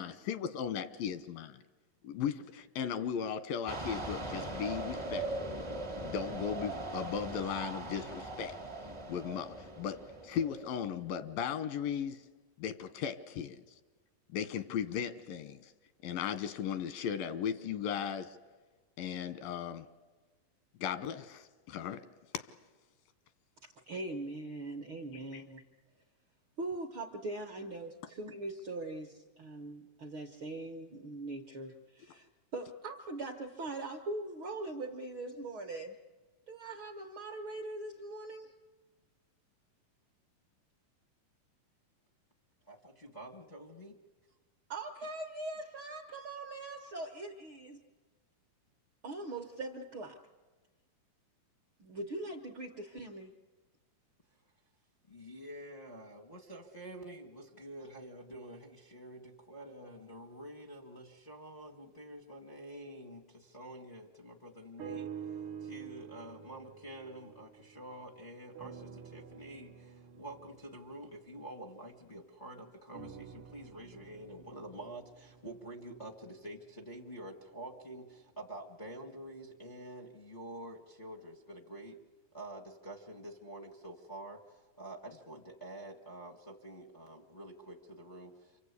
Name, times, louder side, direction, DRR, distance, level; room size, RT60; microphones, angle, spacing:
voice 1, 0.0-1.6 2.0-5.5 6.0-8.6 9.1-12.2 12.6-13.6 14.3-15.7 16.0-18.4 19.0-19.9 20.8-22.0 22.3-22.5 25.3-25.4, left 8 dB, 90° left, 11 dB, 2.9 m, -37 dB
sound 1, 3.7-11.0, right 2 dB, 30° right, 0.5 m, -40 dB
voice 2, 23.6-25.6 26.6-35.9 36.5-38.5 44.7-47.8 49.0-50.2 51.8-53.3, right 2 dB, 60° right, 3 dB, 1.3 m, -41 dB
voice 3, 42.7-44.0 55.1-82.0 82.3-88.6, right 1 dB, 55° left, -2 dB, 0.4 m, -48 dB
sound 2, 64.8-68.1 68.5-72.3 72.9-77.1 77.8-77.9, right 8 dB, 90° right, 1.2 m, -49 dB
27.5 x 24.5 x 8.4 m, 1.3 s
omnidirectional pair, 3.9 m